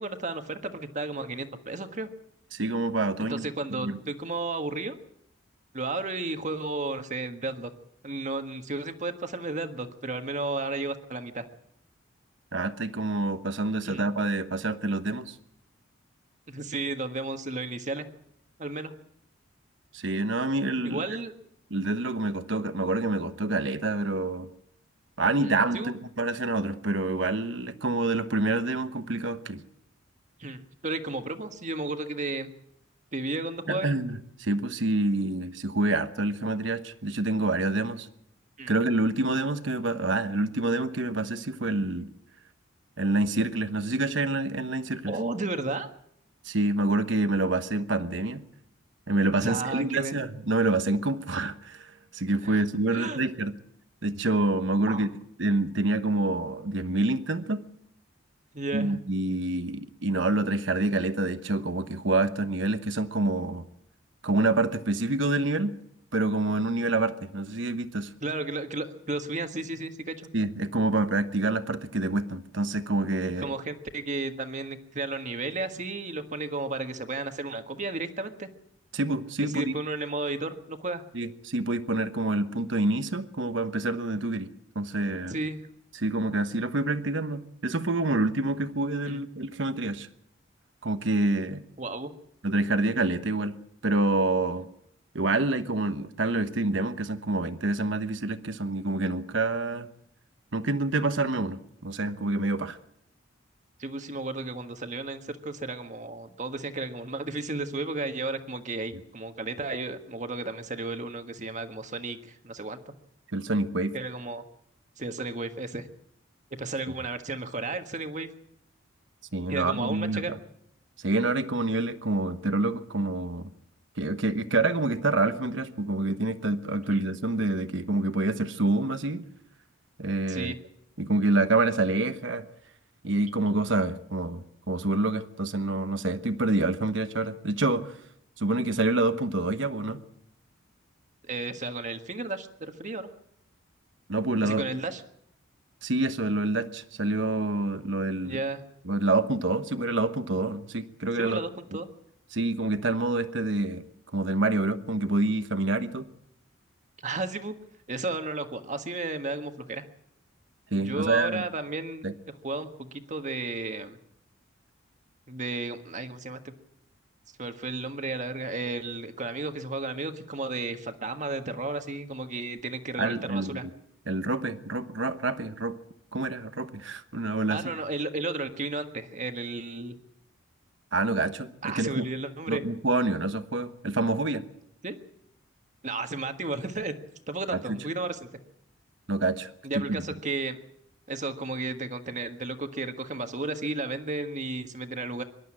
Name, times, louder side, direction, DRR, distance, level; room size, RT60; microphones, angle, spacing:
voice 1, 0.0-2.1 3.2-4.9 5.7-7.7 8.0-11.5 13.8-14.0 16.5-18.1 18.6-18.9 20.8-21.3 25.4-25.9 30.4-32.5 33.1-33.9 38.6-38.7 45.1-45.9 49.4-50.1 52.4-52.6 52.9-53.2 54.9-55.1 58.5-58.9 68.2-70.3 73.4-78.5 79.5-81.0 85.3-85.6 89.0-89.2 91.8-92.1 103.8-112.8 113.9-114.4 115.0-115.9 116.6-118.3 119.5-120.3 126.9-127.0 130.3-130.6 141.3-143.1 144.4-145.0 148.2-148.6 151.2-151.9 157.0-157.5 157.9-159.8 160.7-162.0 162.4-164.0 165.3-166.5 167.4-173.6 177.5-179.9 181.6-182.6 184.8-185.0 185.8-186.9 187.3-188.3 189.6-190.6 191.1-195.2, right 2 dB, 35° right, 7 dB, 1.5 m, -33 dB
voice 2, 2.5-4.0 12.5-15.4 19.9-21.1 21.7-24.5 25.2-29.6 33.7-38.1 38.7-42.1 43.0-45.2 46.4-48.4 49.1-53.5 54.0-55.1 55.4-57.7 58.7-63.7 64.2-65.8 66.1-68.1 70.3-73.5 78.9-79.7 81.1-84.5 84.7-85.4 85.9-90.1 90.8-91.6 92.4-93.6 93.8-94.7 95.1-99.9 100.5-102.8 113.3-113.9 119.3-120.4 121.0-123.5 124.0-129.2 130.0-130.5 131.0-132.5 133.0-138.0 138.4-140.0 144.1-144.6 145.8-148.4 148.8-151.4 152.3-153.8 154.1-156.0 160.7-161.4 162.0-162.1 173.0-173.7 174.1-175.8 176.1-177.7 180.9-182.0 182.5-184.5 187.5-187.8 189.1-190.0, right 2 dB, 70° right, 11 dB, 1.1 m, -27 dB
24.5 x 12.0 x 8.8 m, 0.72 s
head